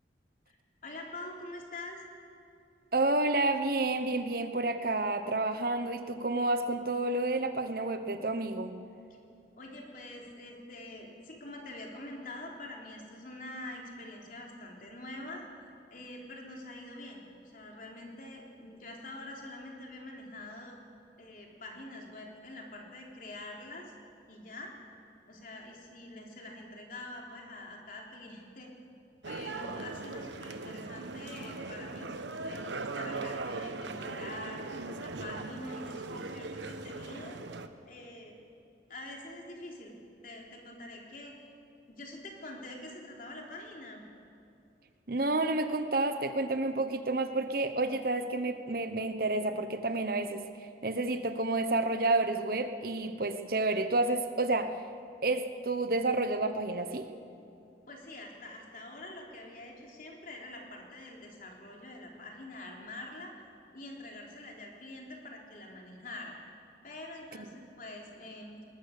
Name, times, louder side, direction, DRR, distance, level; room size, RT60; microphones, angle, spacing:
voice 1, 0.8-2.0 9.6-15.4 15.9-20.8 21.2-23.9 24.3-24.7 25.3-28.7 29.2-32.1 32.4-34.7 35.0-37.4 37.9-38.3 38.9-39.9 40.2-41.3 41.9-44.1 57.9-63.3 63.7-66.3 66.8-68.6, left 2 dB, 50° left, 0 dB, 3.5 m, -45 dB
voice 2, 2.9-8.7 45.1-54.7 55.2-57.1, right 2 dB, 55° right, 9 dB, 1.1 m, -30 dB
sound 1, 29.2-37.7, right 3 dB, 85° right, 1.1 m, -39 dB
20.5 x 20.5 x 6.7 m, 2.6 s
head